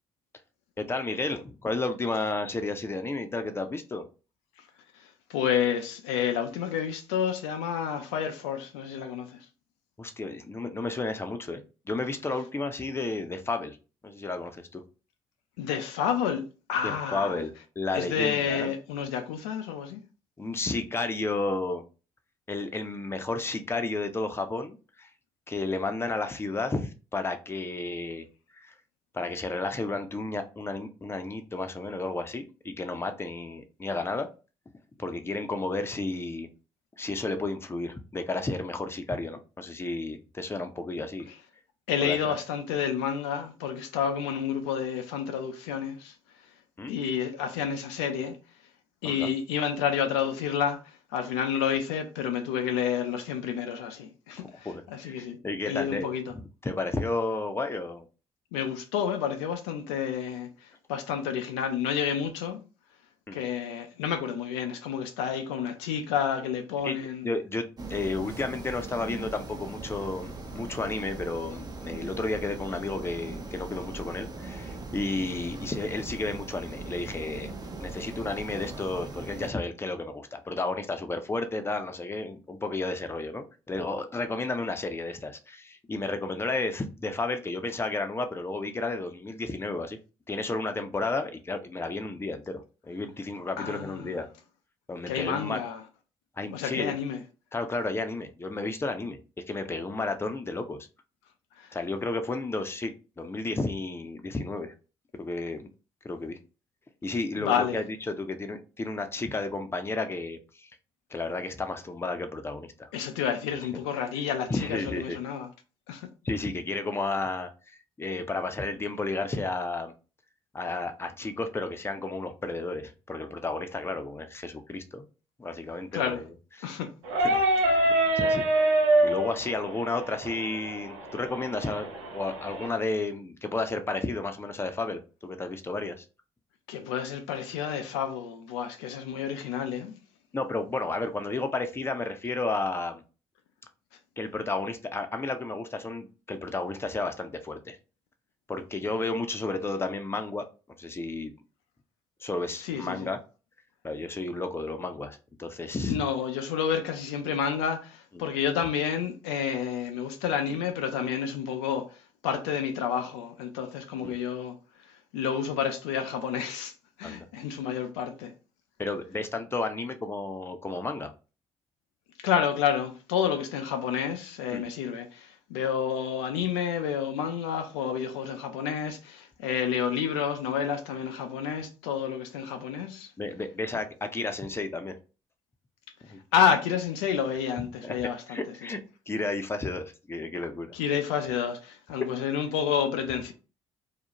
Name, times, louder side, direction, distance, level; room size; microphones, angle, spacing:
voice 1, 0.8-4.0 10.0-13.8 14.0-14.8 16.8-18.7 20.4-21.8 22.5-25.1 25.5-28.3 28.6-28.7 29.1-34.3 35.0-36.5 37.0-41.3 42.0-42.3 46.8-46.9 49.0-49.3 54.4-56.1 56.6-58.0 63.3-63.4 66.8-67.0 67.2-77.5 77.8-90.0 90.3-94.3 94.9-95.6 96.4-96.9 97.5-99.2 99.5-100.9 101.7-104.7 105.2-105.6 106.0-106.4 107.0-110.7 111.1-112.9 113.7-113.8 114.5-115.2 116.2-119.9 120.5-125.1 125.4-126.3 126.6-126.7 127.2-128.4 129.0-136.0 140.3-143.0 144.2-147.8 148.5-150.4 150.8-151.3 152.2-153.2 153.8-156.0 158.2-158.3 164.0-164.1 167.0-167.3 168.8-171.1 174.5-174.6 183.2-184.9 186.1-186.2 187.8-190.7 192.0-192.1, left 3 dB, 15° left, 0.5 m, -32 dB
voice 2, 5.3-9.4 15.6-17.4 17.9-20.0 41.9-46.1 46.9-48.4 49.0-50.8 51.1-55.4 55.7-56.3 58.5-62.6 63.3-67.3 93.6-94.2 95.1-95.8 96.5-97.2 101.6-101.7 107.4-107.8 112.9-115.5 115.9-116.1 125.9-126.2 126.6-126.9 136.7-140.0 152.6-153.1 155.9-161.9 162.2-164.5 165.1-166.7 167.0-168.3 172.2-183.1 186.3-188.4 190.7-193.3, left 8 dB, 80° left, 0.4 m, -29 dB
sound 1, 67.8-79.5, right 3 dB, 25° right, 0.6 m, -40 dB
sound 2, 127.0-132.7, right 1 dB, 85° right, 0.6 m, -26 dB
2.4 x 2.1 x 2.8 m
hypercardioid pair, 50°, 14 cm